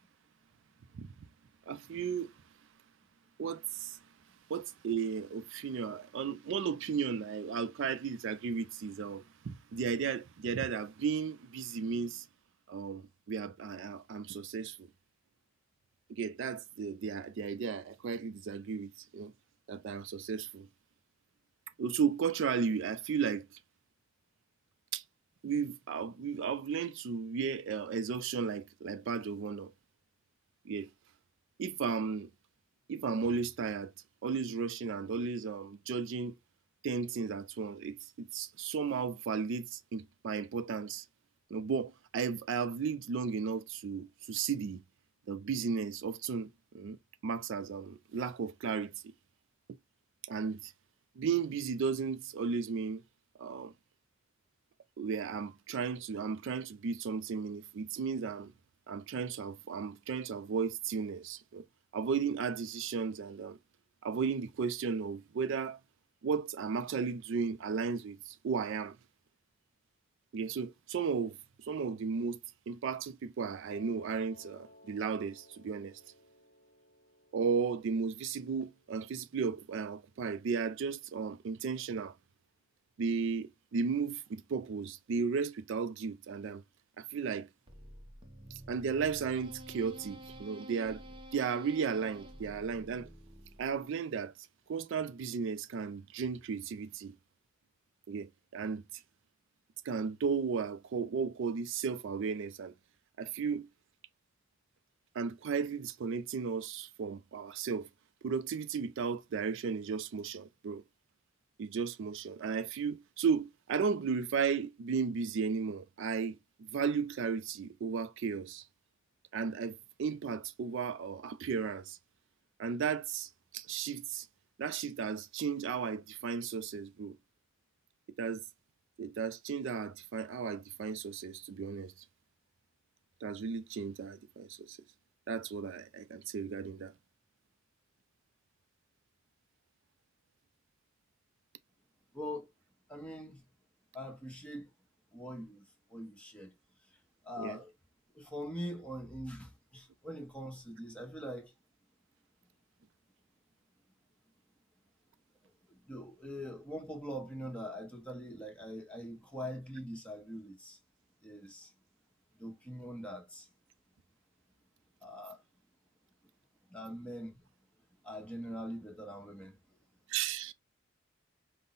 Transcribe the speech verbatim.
Have you what's what's a opinion on one opinion I I currently disagree with is um the idea the idea that being busy means um we are I, I, I'm successful. Okay, that's the, the the idea I currently disagree with. You know that I'm successful. Also, culturally, I feel like we've uh, we've I've learned to wear uh, exhaustion like like badge of honor. Yeah, if I'm if I'm always tired, always rushing and always um judging ten things at once, it's it's somehow validates in my importance. You know, but I've I have lived long enough to to see the the busyness often mm, marks as um lack of clarity, and being busy doesn't always mean um where I'm trying to I'm trying to build something meaningful. It means I'm I'm trying to av- I'm trying to avoid stillness, you know, avoiding hard decisions and um, avoiding the question of whether what I'm actually doing aligns with who I am. Yeah, so some of some of the most impactful people I, I know aren't uh, the loudest, to be honest, or the most visible and physically occup- uh, occupied. They are just um, intentional. They they move with purpose. They rest without guilt, and um, I feel like and their lives aren't chaotic. You know, they are they are really aligned. They are aligned, and I have learned that constant busyness can drain creativity. Yeah, and it can dull what I call what we call this self-awareness, and I feel and quietly disconnecting us from ourselves. Productivity without direction is just motion, bro. It's just motion, and I feel so. I don't glorify being busy anymore. I value clarity over chaos, and I impact over uh, appearance, and that shift that shift has changed how I define success, bro. It has it has changed how I define how I define success. To be honest, it has really changed how I define success. That's what I, I can say regarding that. Well, I mean, I appreciate what you what you shared. Yeah. Uh, for me, on in when it comes to this, I feel like the uh, one popular opinion that I totally like, I I quietly disagree with is the opinion that uh, that men are generally better than women.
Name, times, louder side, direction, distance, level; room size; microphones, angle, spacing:
voice 1, 1.7-2.3 3.4-4.0 4.5-12.3 12.7-14.9 16.1-19.3 19.7-20.7 21.8-23.6 24.9-25.0 25.4-29.7 30.7-30.9 31.6-32.3 32.9-33.9 34.2-36.3 36.8-41.1 41.5-44.8 45.3-47.0 47.2-49.1 50.2-50.7 51.2-53.0 53.4-53.7 55.0-58.5 58.9-61.7 61.9-63.6 64.0-65.8 66.2-69.0 70.3-72.4 72.7-76.0 77.3-82.2 83.0-86.6 87.0-87.5 88.7-91.0 91.3-93.1 93.6-97.1 98.1-99.0 99.8-102.7 103.2-103.7 105.1-107.9 108.2-110.8 111.6-118.7 119.3-122.0 122.6-124.3 124.6-127.2 128.2-128.4 129.0-131.9 133.2-134.8 135.3-136.9 147.4-147.6 170.1-170.5, right 6 dB, 60° right, 0.3 m, -35 dB
Piano, 73.7-79.8, left 1 dB, 45° left, 0.8 m, -60 dB
sound 1, 87.7-93.9, equal, 25° right, 0.7 m, -50 dB
voice 2, 142.1-142.5 142.9-143.4 143.9-144.7 145.1-145.6 145.9-146.5 147.2-147.7 148.1-151.5 155.7-160.8 161.2-161.7 162.4-163.5 165.0-165.4 166.7-167.4 168.0-169.6, equal, 5° left, 1.0 m, -43 dB
5.4 x 2.1 x 3.9 m
head